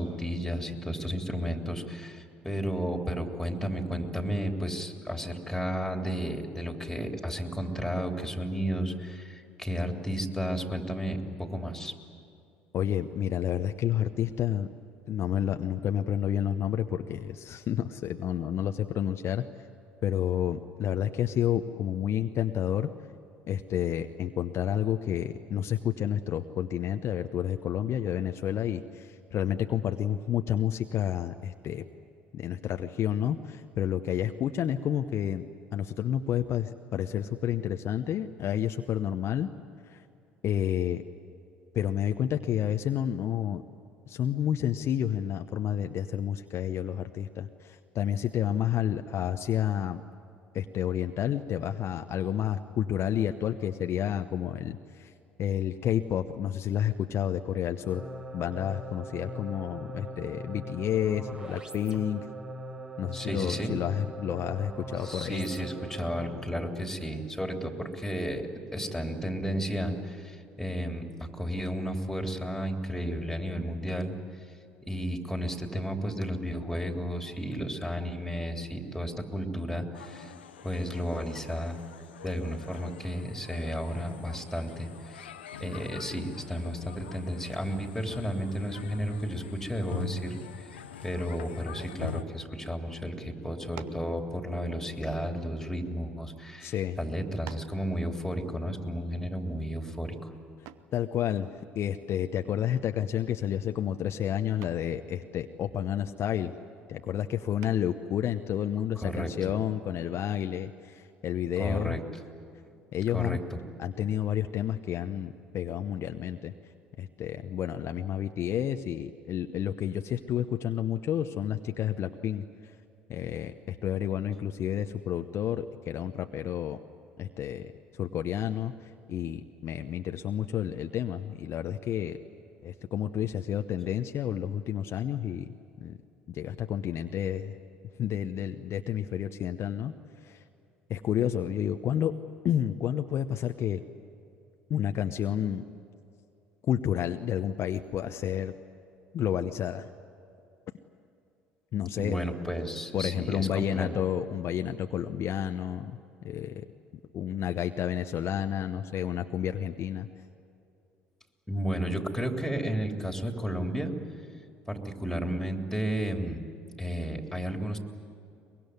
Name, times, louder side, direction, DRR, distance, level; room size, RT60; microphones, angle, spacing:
voice 1, 0.0-11.9 63.1-63.7 65.0-74.1 74.8-80.3 80.6-81.8 82.2-85.2 85.6-100.3 109.0-109.3 111.6-112.0 113.1-113.4 152.0-154.0 161.5-163.9 164.7-166.4 166.8-167.8, equal, 5° left, 4 dB, 3.4 m, -33 dB
voice 2, 12.7-14.7 15.1-19.4 20.0-22.9 23.5-31.8 32.3-39.5 39.8-40.0 40.4-41.0 41.7-43.6 44.1-50.0 50.5-55.1 55.4-58.0 58.3-62.3 63.0-65.4 96.6-97.0 100.9-101.5 101.7-106.5 106.9-112.0 112.9-113.4 113.8-116.5 117.0-122.7 123.1-126.8 127.2-132.2 132.6-135.5 135.8-136.0 136.3-137.6 138.0-139.9 140.2-140.4 140.9-142.2 142.4-143.8 144.7-145.6 146.6-148.5 149.1-149.9 151.7-152.2 152.9-156.0 156.2-156.6 157.1-160.1, left 10 dB, 50° left, 7 dB, 0.9 m, -30 dB
sound 1, 57.8-66.6, right 2 dB, 15° right, 2.0 m, -41 dB
sound 2, 79.9-92.2, left 8 dB, 85° left, 0.9 m, -44 dB
sound 3, 93.7-94.1 95.1-96.2 96.9-97.0 97.4-97.8 100.6-101.0 102.9-103.3 103.6-104.0 104.6-104.9 107.6-108.1, right 12 dB, 70° right, 0.8 m, -48 dB
23.5 x 22.0 x 9.6 m, 2.5 s
hypercardioid pair, 55°, 6 cm